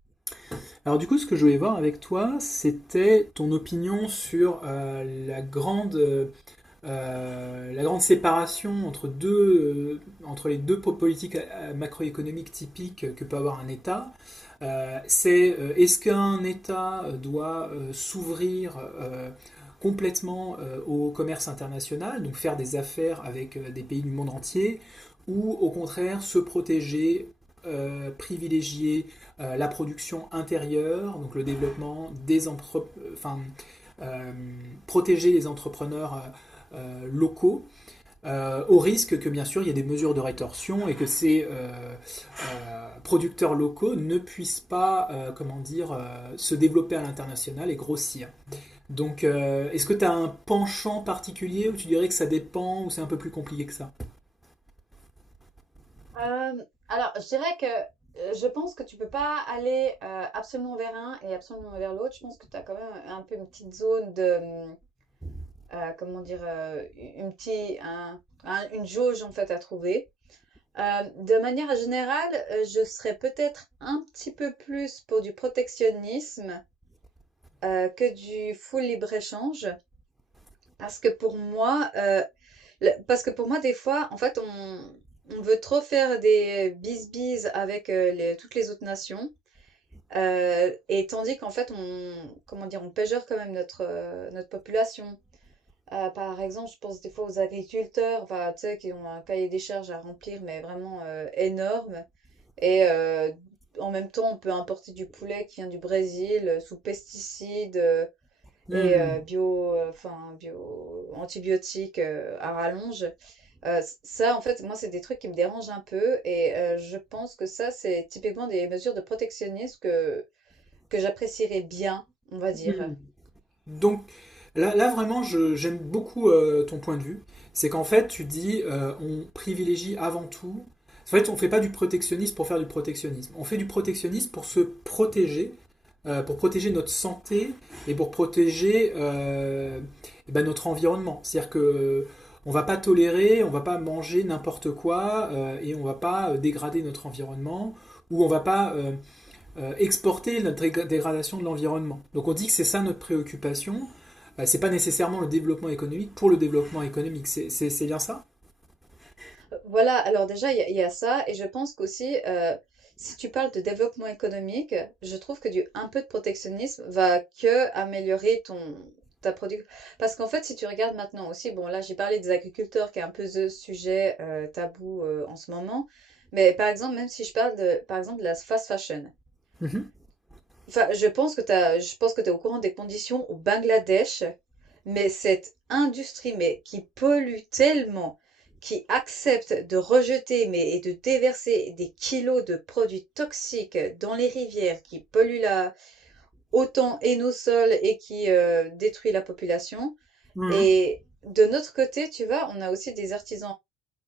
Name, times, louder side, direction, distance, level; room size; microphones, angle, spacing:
voice 1, 0.3-27.3 27.6-54.1 65.2-65.4 108.7-109.2 122.6-123.0 123.7-135.6 136.0-158.2 159.0-159.4 179.6-179.9 200.4-200.7, equal, 5° right, 0.5 m, -26 dB
voice 2, 56.1-57.9 58.1-64.8 65.7-68.2 68.4-70.0 70.7-76.6 77.6-79.8 80.8-85.0 85.3-89.3 90.1-95.2 95.9-102.0 102.6-103.5 103.7-108.1 108.7-120.2 120.9-122.0 122.3-122.9 159.3-162.6 163.0-168.9 169.2-179.1 180.7-184.3 184.8-188.1 188.6-196.1 196.5-199.9 200.5-200.9 201.2-203.5, right 4 dB, 55° right, 0.9 m, -27 dB
5.5 x 2.1 x 2.2 m
hypercardioid pair, 85°, 0 cm